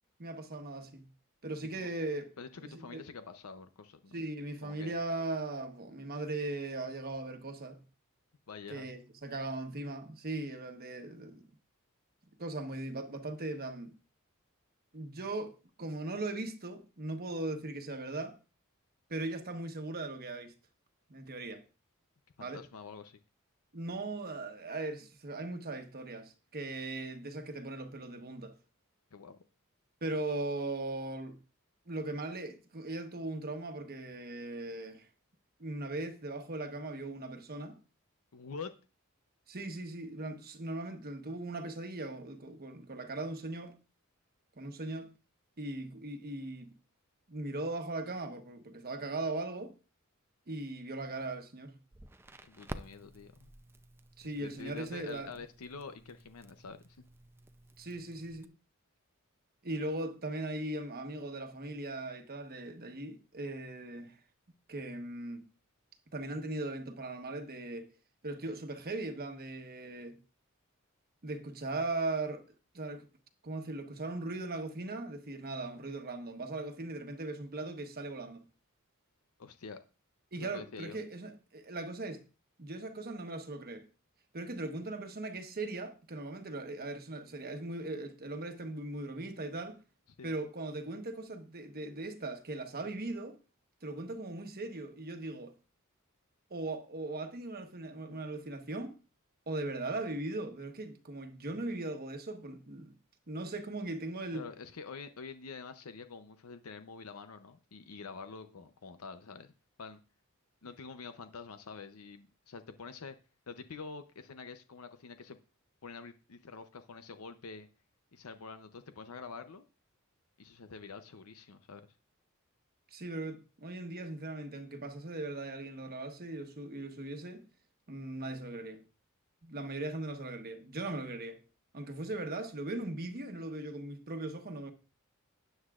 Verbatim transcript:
me ha pasado nada así. Pero sí que Pero de hecho que me tu familia sí siento... que ha pasado por cosas, ¿no? Sí, mi Como que, familia, bueno, mi madre ha llegado a ver cosas vaya, que se ha cagado encima. Sí, de, de- cosas muy ba- bastante... dan- Yo, como no lo he visto, no puedo decir que sea verdad, pero ella está muy segura de lo que ha visto, en teoría, que ¿vale? fantasma o algo así. No, a ver, hay muchas historias que, de esas que te ponen los pelos de punta. Qué guapo. Pero lo que más le... Ella tuvo un trauma porque una vez debajo de la cama vio una persona. What? Sí, sí, sí. en Normalmente tuvo una pesadilla con, con- con la cara de un señor, con un señor, y, y- y miró debajo de la cama por- porque estaba cagada o algo y vio la cara del señor. Qué puto miedo, tío. Sí, el señor Literalmente ese al, al era... estilo Iker Jiménez, ¿sabes? Sí, sí, sí, sí. Y luego también hay am- amigos de la familia y tal, de, de allí, eh, que mm, también han tenido eventos paranormales de... Pero, tío, súper heavy, en plan de... De escuchar... o sea, ¿cómo decirlo? Escuchar un ruido en la cocina, decir, nada, un ruido random. Vas a la cocina y de repente ves un plato que sale volando. Hostia, Y es lo que claro, decía pero es yo. que esa- eh, la cosa es, yo esas cosas no me las suelo creer. Pero es que te lo cuenta una persona que es seria, que normalmente, pero, eh, a ver, es una seria, es muy, el, el hombre este es muy, muy bromista y tal, Sí. pero cuando te cuenta cosas de, de- de estas que las ha vivido, te lo cuenta como muy serio. Y yo digo, o, o ha tenido una, alucina- una alucinación, o de verdad la ha vivido. Pero es que como yo no he vivido algo de eso, pues, no sé, es como que tengo Claro, el... es que hoy, hoy en día además sería como muy fácil tener el móvil a mano, ¿no? Y, y grabarlo co- como, tal, ¿sabes? En plan, no tengo miedo a fantasmas, ¿sabes? Y, o sea, te pones eh, lo típico escena que es como la cocina que se ponen a abrir y cerrar los cajones ese golpe y sale volando todo, te pones a grabarlo y eso se hace viral segurísimo, ¿sabes? Sí, pero hoy en día, sinceramente, aunque pasase de verdad y alguien lo grabase y lo, su- y lo subiese, mm, nadie se lo creería. La mayoría de gente no se lo creería. Yo no me lo creería. Aunque fuese verdad, si lo veo en un vídeo y no lo veo yo con mis propios ojos, no me...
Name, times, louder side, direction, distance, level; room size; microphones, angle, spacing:
voice 1, 0.2-1.1 1.4-2.3 2.6-3.0 4.1-7.8 8.7-11.5 12.4-14.0 14.9-15.5 15.8-18.4 19.1-20.5 21.1-21.6 22.4-22.6 23.7-28.5 30.0-31.4 31.9-35.1 35.6-37.8 39.5-43.8 44.6-45.1 45.6-46.7 47.3-49.7 50.5-51.8 54.2-55.3 57.8-58.5 59.6-64.2 64.7-65.4 66.1-67.9 68.2-70.2 71.2-72.4 72.7-73.1 73.4-78.4 80.3-82.2 82.6-83.9 84.3-89.8 90.2-93.4 93.8-95.5 96.5-98.9 99.5-102.9 103.3-104.4 122.9-127.4 127.9-128.8 129.4-131.4 131.7-134.7, right 2 dB, 45° right, 1.2 m, -39 dB
voice 2, 2.4-4.2 4.6-4.9 8.5-8.9 22.4-23.2 29.1-29.4 38.3-38.7 52.4-53.5 54.2-57.0 79.4-79.8 80.3-81.0 90.2-90.3 104.3-109.5 109.8-110.0 110.6-113.2 113.5-115.4 115.8-117.7 118.1-119.7 120.4-121.9, left 5 dB, 85° left, 0.7 m, -47 dB
Crackle, 51.9-58.4, right 1 dB, 10° right, 0.5 m, -51 dB
12.5 x 9.5 x 2.4 m
head